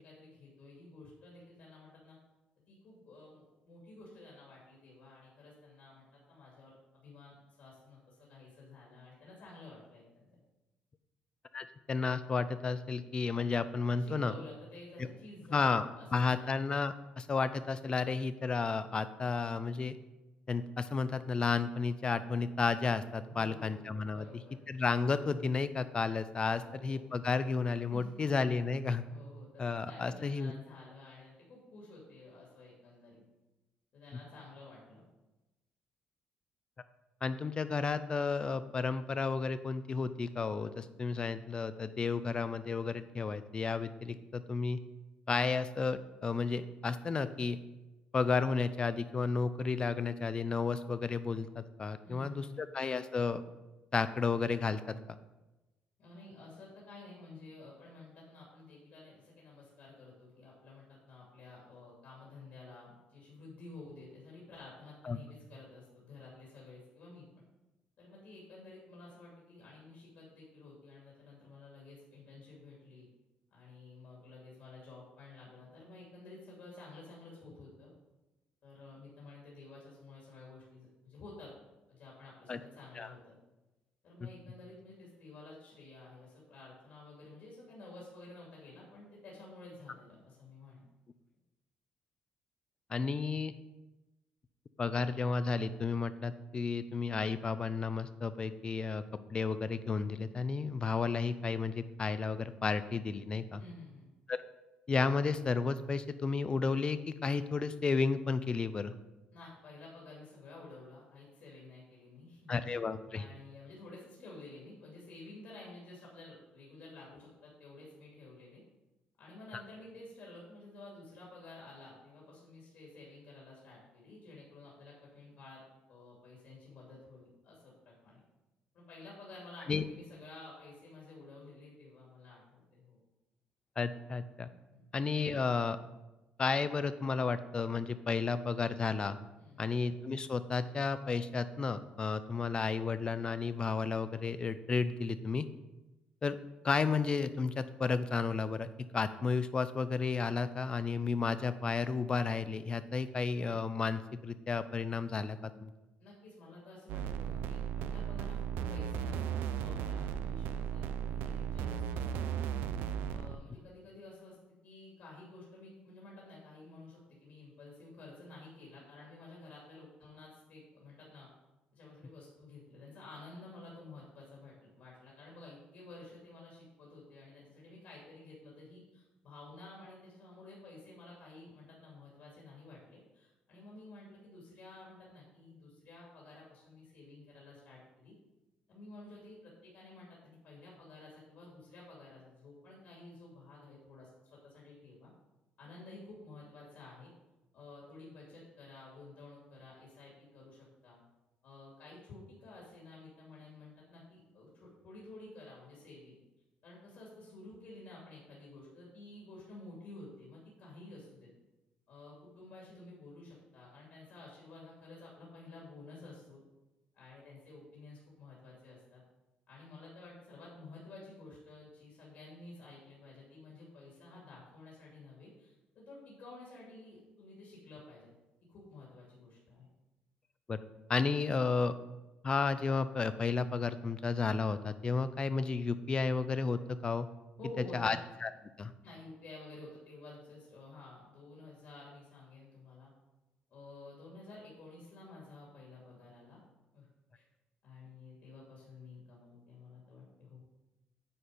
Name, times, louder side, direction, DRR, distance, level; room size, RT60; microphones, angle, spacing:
voice 1, 0.0-2.2 2.7-10.4 14.0-16.5 23.3-24.6 26.5-27.1 27.9-28.3 29.0-33.2 33.9-35.0 52.0-52.6 56.0-67.3 68.0-73.1 73.5-77.9 78.6-81.5 81.9-83.4 84.0-90.8 103.6-104.1 109.3-112.5 113.1-118.6 119.2-125.6 125.9-128.2 128.7-133.0 134.7-134.8 139.4-139.7 156.0-162.6 163.1-164.4 164.6-171.3 171.7-188.1 188.7-195.1 195.6-197.1 197.5-201.0 201.4-206.2 206.6-211.3 211.9-216.4 216.9-219.0 219.5-228.1 228.5-229.7 237.4-237.9 238.8-242.9 243.5-246.4 246.7-246.9 247.1-247.2 247.6-250.4, left 2 dB, 60° left, -3 dB, 2.4 m, -52 dB
voice 2, 11.5-14.3 15.0-15.1 15.5-15.9 16.1-20.0 20.5-24.4 24.7-29.1 29.6-30.5 37.2-44.8 45.3-47.6 48.1-53.4 53.9-54.9 65.0-65.2 82.5-82.6 83.0-83.1 84.2-84.3 92.9-93.5 94.8-99.0 99.3-103.6 104.3-104.4 104.9-108.9 112.5-113.2 129.7-129.8 133.8-134.5 134.9-135.8 136.4-139.2 139.6-145.5 146.2-146.4 146.6-148.7 148.9-155.7 230.5-230.6 230.9-231.8 232.2-237.1 237.7-238.0 238.2-238.3 238.6-238.7, left 4 dB, 30° left, 13 dB, 0.5 m, -32 dB
sound 1, 156.9-163.4, right 8 dB, 80° right, 0.4 m, -36 dB
9.4 x 4.3 x 5.1 m, 1.1 s
cardioid pair, 135°, 3 cm